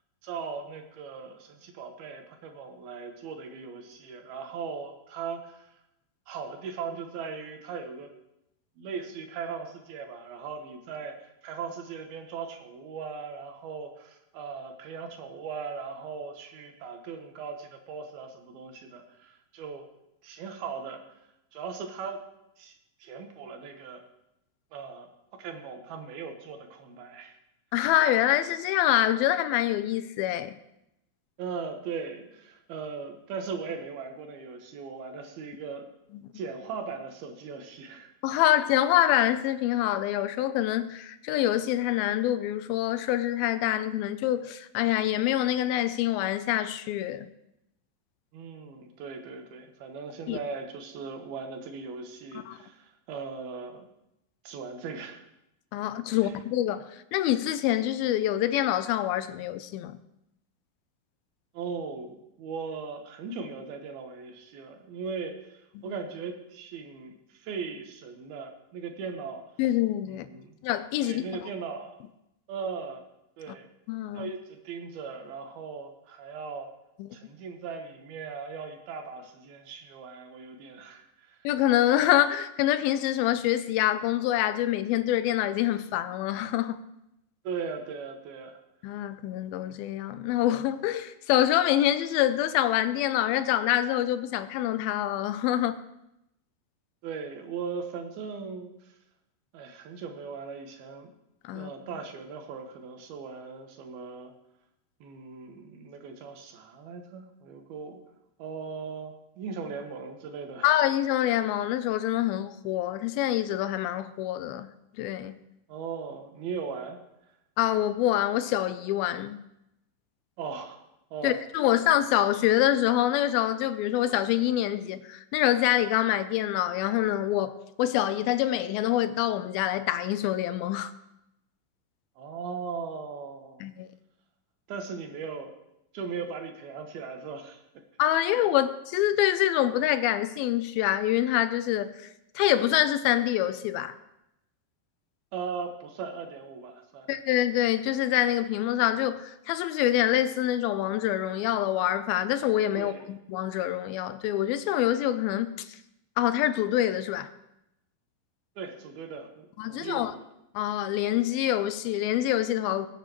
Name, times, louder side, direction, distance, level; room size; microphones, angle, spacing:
voice 1, 0.2-5.7 6.3-8.1 8.8-19.9 20.2-21.0 21.5-22.2 22.6-24.0 24.7-27.4 31.4-35.9 36.3-38.1 48.3-53.9 54.4-55.2 56.1-56.3 61.5-69.4 70.1-70.6 71.0-72.0 72.5-73.0 73.4-73.7 74.1-76.7 77.1-81.4 87.4-88.6 97.0-98.7 99.5-101.1 101.5-104.3 105.0-108.0 108.4-110.7 115.7-117.0 120.4-120.8 121.1-121.4 132.2-133.6 134.7-135.5 135.9-137.6 145.3-147.1 152.7-153.1 158.6-160.2, right 5 dB, 90° right, 3.2 m, -38 dB
voice 2, 27.7-30.5 38.2-47.3 50.3-50.4 52.5-52.6 55.7-60.0 65.8-65.9 69.6-70.3 70.6-71.4 73.9-74.3 77.0-77.1 81.4-86.8 88.8-95.8 101.4-101.7 110.6-115.4 117.6-119.4 121.2-130.9 133.6-133.9 138.0-142.1 142.4-144.0 147.1-155.8 156.2-157.3 159.6-160.1 160.5-162.9, left 13 dB, 90° left, 2.5 m, -26 dB
22.5 x 9.2 x 3.1 m
omnidirectional pair, 4.2 m